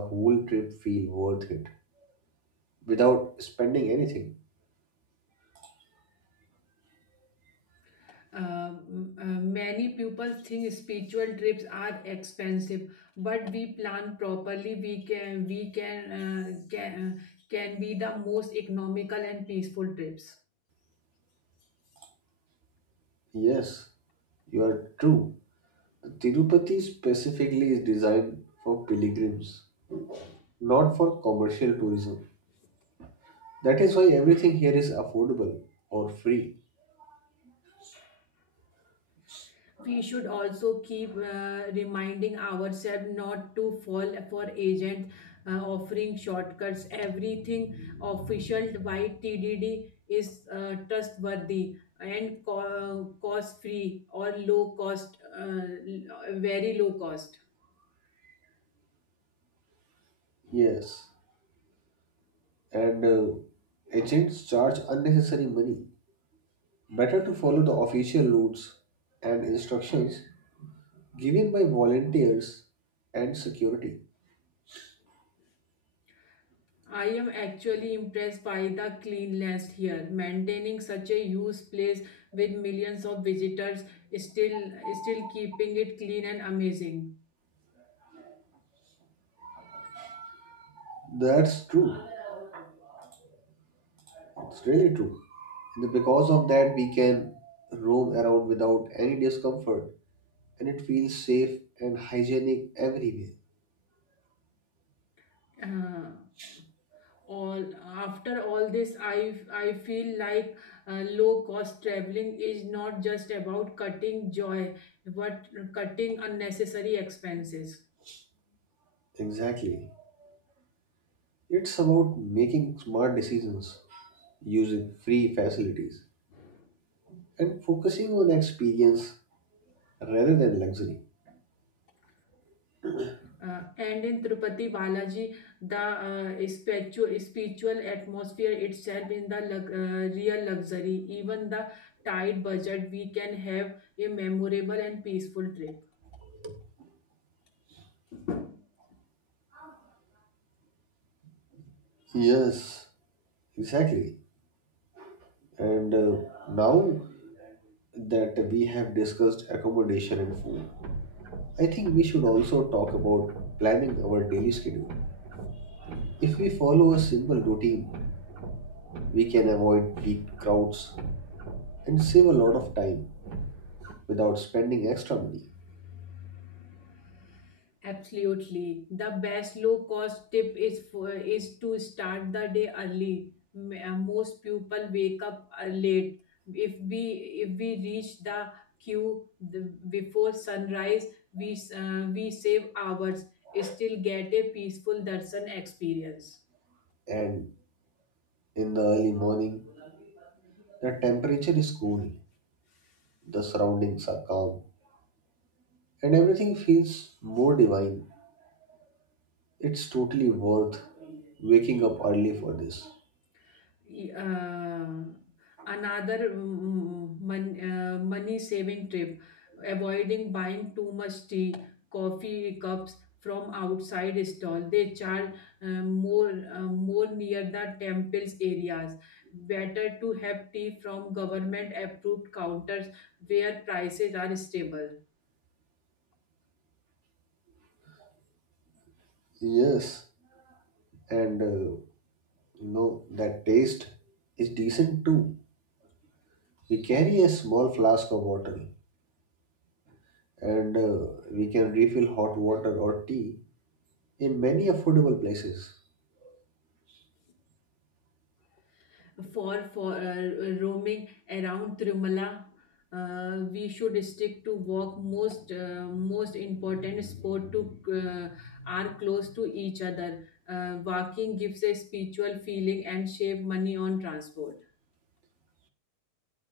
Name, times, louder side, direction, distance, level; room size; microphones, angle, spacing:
voice 1, 0.0-1.6 2.9-4.3 23.3-23.9 24.5-25.3 26.0-29.6 29.9-30.3 30.6-32.2 33.4-35.6 35.9-36.5 37.8-37.9 39.3-39.5 60.5-61.0 62.7-63.4 63.9-65.8 66.9-68.7 69.2-70.2 70.6-70.7 71.1-72.6 73.1-74.0 74.7-74.9 84.8-85.3 88.1-88.3 89.4-93.1 94.1-99.9 100.6-103.3 106.4-106.6 118.1-118.2 119.1-119.8 120.2-120.3 121.5-124.1 124.4-126.0 127.1-129.1 130.0-131.0 132.8-133.2 146.4-146.5 149.5-149.7 151.6-151.7 152.1-152.8 153.6-154.1 155.0-155.1 155.6-157.5 157.9-160.7 161.6-163.3 163.6-164.9 165.8-167.9 169.1-170.9 171.8-173.0 174.1-175.4 193.6-193.7 197.1-197.5 198.6-200.1 200.8-202.1 203.3-204.6 206.0-208.0 209.6-212.9 215.6-215.7 219.6-219.7 239.4-240.0 241.1-241.8 242.6-243.9 244.4-245.3 246.7-248.7 250.4-253.4 254.2-255.7, right 4 dB, 40° right, 0.9 m, -25 dB
voice 2, 8.0-20.3 30.1-30.4 37.9-38.1 39.8-57.3 60.5-60.6 76.3-76.4 76.9-87.1 105.6-106.7 107.3-117.8 126.3-126.6 133.4-145.8 148.1-148.6 175.9-177.5 177.8-186.1 186.5-193.2 193.5-196.4 213.5-213.6 213.8-215.2 215.4-223.0 223.2-234.9 258.9-262.5 262.9-274.5, left 8 dB, 40° left, 2.0 m, -32 dB
sound 1, 160.3-173.9, right 2 dB, 60° right, 3.5 m, -37 dB
16.5 x 11.0 x 2.6 m
omnidirectional pair, 4.1 m